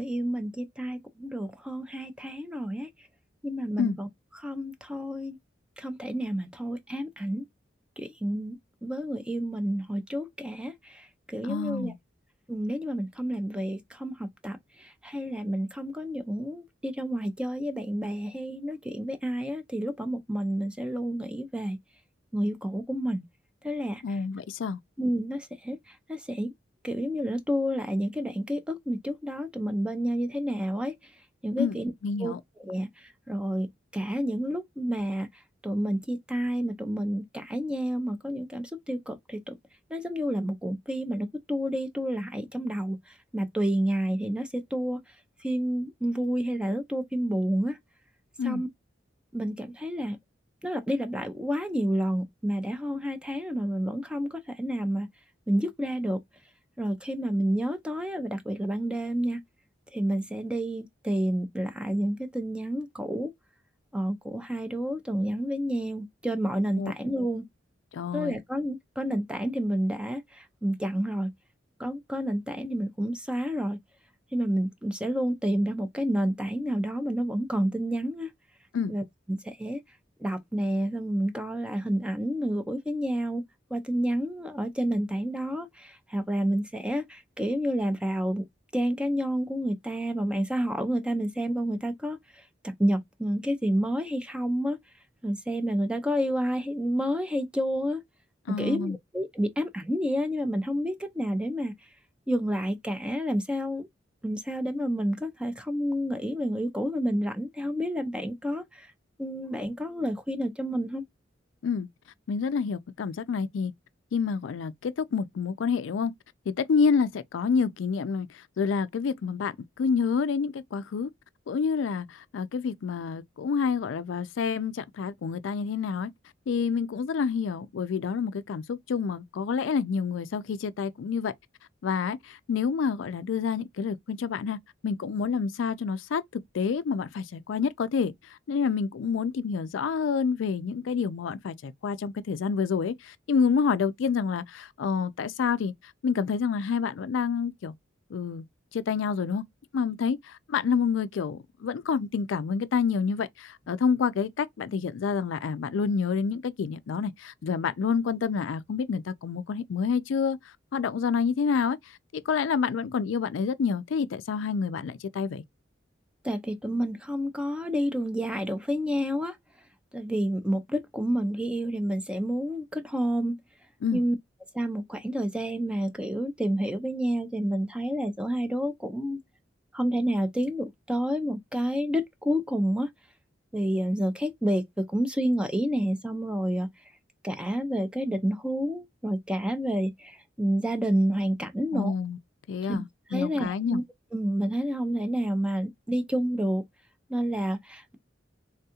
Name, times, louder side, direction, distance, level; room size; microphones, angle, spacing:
voice 1, 0.0-2.9 3.4-4.1 4.3-5.4 5.8-7.5 8.0-11.9 12.5-21.8 22.3-23.2 23.6-24.2 25.0-26.5 26.8-30.9 31.4-31.9 32.2-32.3 32.6-33.7 33.9-35.3 35.6-39.5 39.9-43.0 43.3-45.0 45.4-47.8 48.4-48.7 49.3-50.2 50.6-55.1 55.5-56.2 56.8-59.4 59.9-63.3 63.9-67.4 68.1-71.3 71.8-73.8 74.3-78.3 78.9-79.8 80.2-83.4 83.7-88.4 88.7-92.2 92.6-94.8 95.2-98.0 98.6-101.7 102.3-103.9 104.2-108.9 109.2-111.0 166.2-169.4 169.9-173.4 173.9-174.2 174.5-179.2 179.7-182.9 183.5-186.7 187.2-191.9 192.7-192.8 193.1-193.8 194.1-196.6 197.1-198.0, equal, 5° right, 0.4 m, -29 dB
voice 2, 11.4-12.0 24.0-24.8 31.6-31.8 32.0-32.4 48.4-48.6 66.8-66.9 67.9-68.4 78.7-78.9 98.5-99.0 111.6-111.9 112.3-113.7 114.1-116.1 116.5-118.3 118.6-121.1 121.5-122.1 122.3-126.1 126.5-131.3 131.8-134.6 134.8-136.2 136.5-138.1 138.5-145.7 146.0-147.7 148.1-148.4 148.7-149.4 149.7-150.2 150.5-160.4 160.7-161.8 162.1-165.4 173.8-174.0 191.7-192.2 192.5-192.9 193.1-193.8, left 6 dB, 85° left, 0.4 m, -28 dB
3.5 x 2.3 x 2.7 m
head